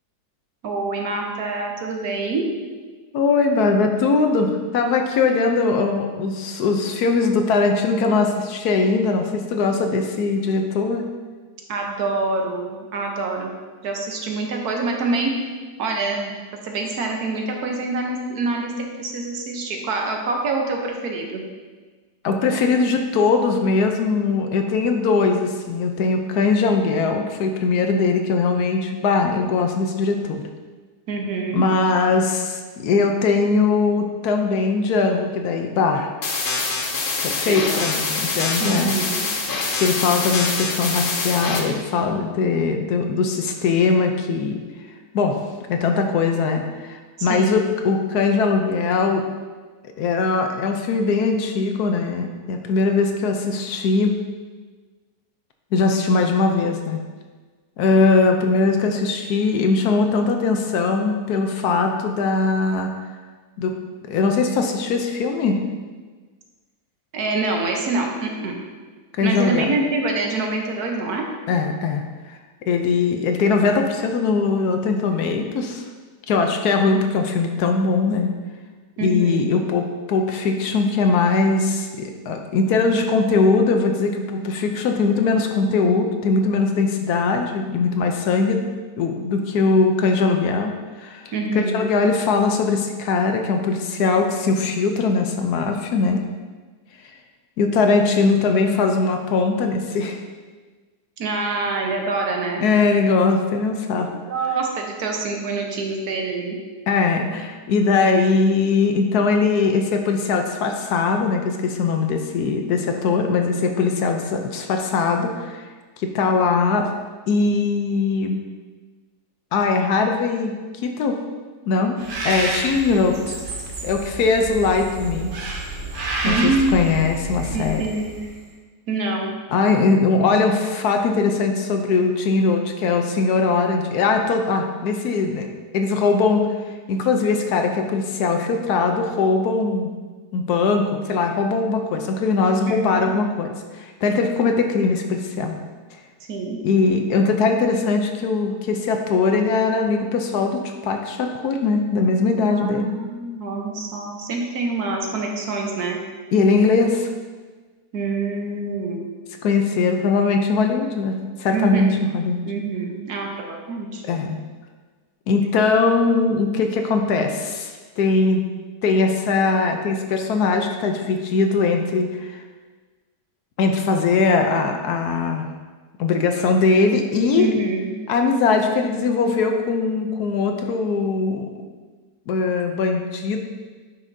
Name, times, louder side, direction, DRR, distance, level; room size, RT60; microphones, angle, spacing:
voice 1, 0.6-2.5 11.7-13.5 13.8-15.3 15.8-21.4 31.1-31.6 37.4-37.9 38.6-39.2 47.2-47.6 67.1-68.5 69.2-71.3 79.0-79.5 91.3-91.8 101.2-102.6 103.9-106.6 126.2-127.0 127.5-128.2 128.9-129.4 142.7-143.1 146.3-146.6 152.4-156.0 157.9-159.1 161.5-162.1 162.5-164.0 177.3-177.9, right 3 dB, 65° right, 1 dB, 1.4 m, -26 dB
voice 2, 3.1-11.0 22.2-30.4 31.5-36.1 37.2-39.0 39.8-44.6 45.1-45.3 45.7-49.2 50.0-54.1 55.7-57.0 57.8-62.9 63.6-63.7 64.0-65.6 69.2-69.7 71.5-72.0 72.3-72.4 72.7-75.8 76.3-78.3 79.0-88.6 89.0-90.7 91.0-91.2 91.5-96.2 97.6-100.2 102.6-104.1 106.9-115.6 116.0-116.9 117.3-118.4 119.5-120.5 120.8-121.2 121.7-122.0 122.2-123.4 123.8-125.3 126.2-127.8 129.5-135.5 135.7-136.4 136.9-139.9 140.3-143.5 143.7-145.5 146.6-152.9 156.3-157.1 159.4-162.4 164.0-164.4 165.3-168.4 168.8-172.4 173.6-175.5 176.0-177.5 178.1-181.5 182.3-183.4, left 4 dB, 70° left, 4 dB, 1.1 m, -20 dB
sound 1, 36.2-41.6, left 3 dB, 55° left, 0.6 m, -25 dB
Bird, 122.0-128.4, right 2 dB, 45° right, 0.7 m, -30 dB
9.3 x 5.7 x 2.6 m, 1.4 s
omnidirectional pair, 1.8 m